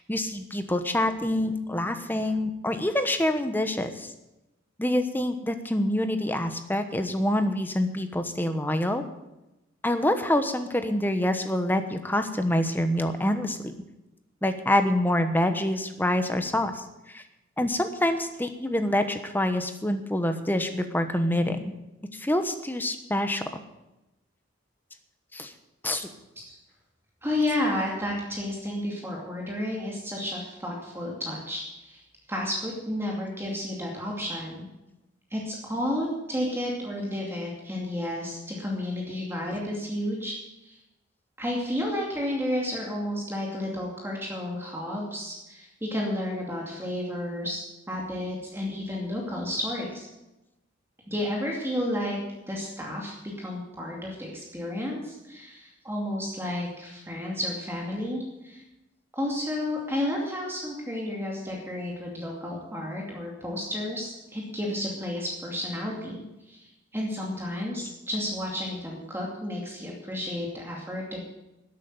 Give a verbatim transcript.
You see people chatting, laughing, or even sharing dishes. Do you think that community aspect is one reason people stay loyal? I love how some carinderias will let you customize your meal endlessly, like adding more veggies, rice, or sauce. And sometimes they even let you try a spoonful of dish before committing. It feels too special. Oh, yeah, that tasting before ordering is such a thoughtful touch. Fast food never gives you that option. It's all take it or leave it. And yes, the community vibe is huge. I feel like calendars are almost like little cultural hubs. You can learn about flavors, habits, and even local stories. Do you ever feel like the staff become part of the experience, almost like friends or family? Also, I love how some creators decorate with local art or posters. It gives the place personality. And sometimes just watching them cook makes you appreciate the effort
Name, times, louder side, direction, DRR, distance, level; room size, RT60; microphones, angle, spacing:
voice 1, 0.0-4.1 4.8-9.0 9.8-13.7 14.4-16.8 17.1-17.2 17.6-21.7 22.1-23.4 25.3-25.5 25.8-26.1 36.4-36.5, left 1 dB, 10° left, 8 dB, 1.0 m, -26 dB
voice 2, 27.2-32.0 32.3-34.7 35.3-40.3 40.6-40.8 41.4-50.1 51.1-52.2 52.5-58.6 59.1-66.2 66.5-71.2, left 1 dB, 10° right, -2 dB, 2.5 m, -32 dB
12.5 x 8.5 x 9.2 m, 0.95 s
head